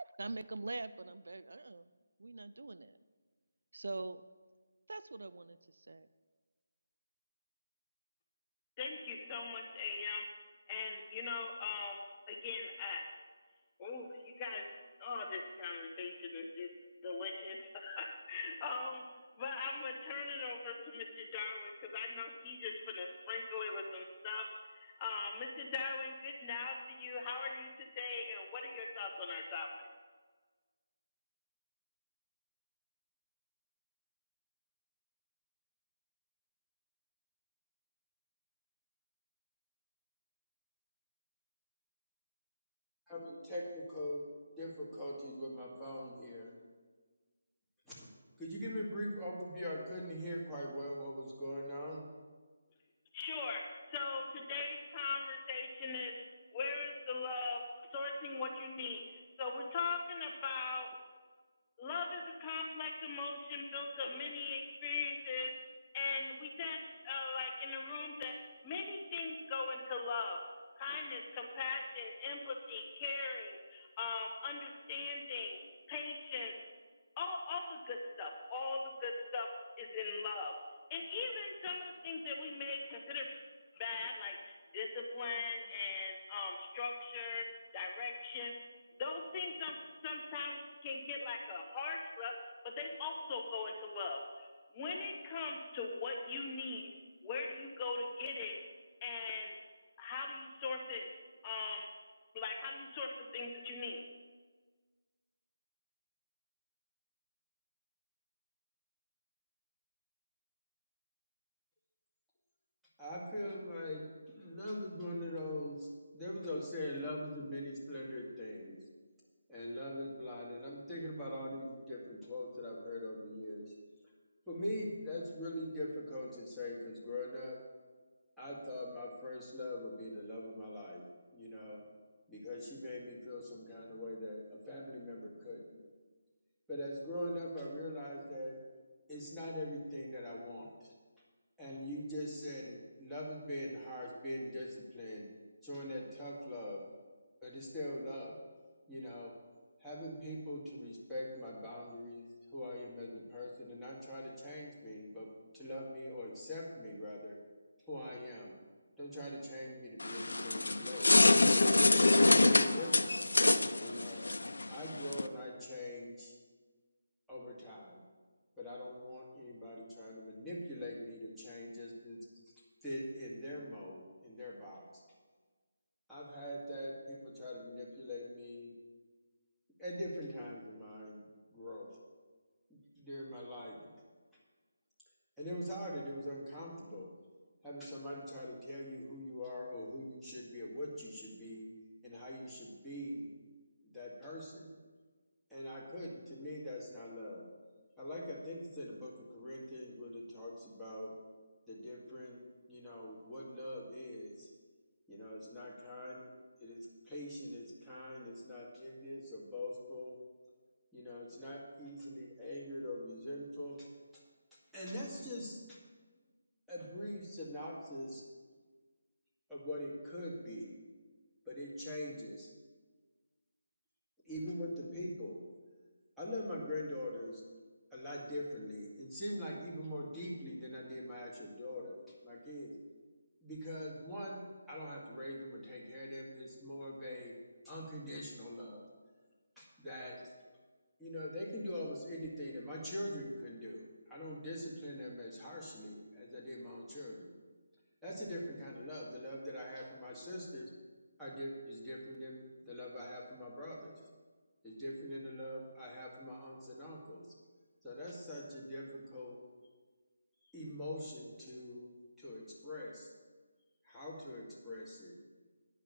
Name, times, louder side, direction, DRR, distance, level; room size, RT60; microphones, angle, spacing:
voice 1, 0.2-1.8 2.2-2.9 3.7-4.2 4.9-5.6 5.9-6.0, right 2 dB, 75° right, 15 dB, 0.4 m, -43 dB
voice 2, 8.8-10.2 10.7-12.0 12.3-13.0 13.8-14.7 15.0-16.7 17.0-19.0 19.4-24.5 24.7-29.9 53.1-56.1 56.5-57.6 57.9-60.9 61.8-65.5 65.9-66.8 67.0-68.4 68.6-70.4 70.8-75.6 75.9-76.5 77.2-79.5 79.8-80.5 80.9-83.3 83.7-87.4 87.7-88.5 89.0-89.8 90.0-92.3 92.6-94.5 94.7-96.9 97.2-98.6 99.0-99.5 100.0-101.1 101.4-101.9 102.3-104.0, left 4 dB, 20° left, 1 dB, 0.8 m, -40 dB
voice 3, 43.1-44.2 44.5-46.6 47.9-48.1 48.4-52.1 113.0-118.8 119.5-123.7 124.0-124.1 124.5-127.6 128.4-131.0 131.3-131.8 132.3-135.8 136.7-138.6 139.1-140.9 141.6-145.3 145.6-146.8 147.4-148.4 148.9-149.3 149.8-152.3 152.5-157.4 157.8-158.6 159.0-161.2 162.1-163.2 163.8-164.2 164.7-166.3 167.3-168.0 168.6-172.2 172.8-175.0 176.1-178.7 179.8-181.3 181.5-181.9 182.7-183.8 185.4-187.1 187.6-191.7 192.0-193.3 193.8-194.7 195.5-197.4 198.0-201.1 201.7-202.4 202.7-204.5 205.1-206.3 206.6-210.2 210.9-213.9 214.1-214.2 214.5-215.8 216.7-218.2 219.5-220.8 221.5-222.5 224.2-225.4 226.2-227.4 227.9-232.0 232.2-232.7 233.4-237.4 237.6-238.8 239.6-240.2 241.0-247.3 248.0-250.7 251.2-254.0 254.6-257.3 257.8-259.4 260.5-263.1 263.8-265.2, left 1 dB, ahead, -10 dB, 2.0 m, -43 dB
sound 1, 160.0-165.3, left 2 dB, 85° left, 0.6 m, -26 dB
10.5 x 5.7 x 8.3 m, 1.4 s
figure-of-eight pair, 165°, 0 cm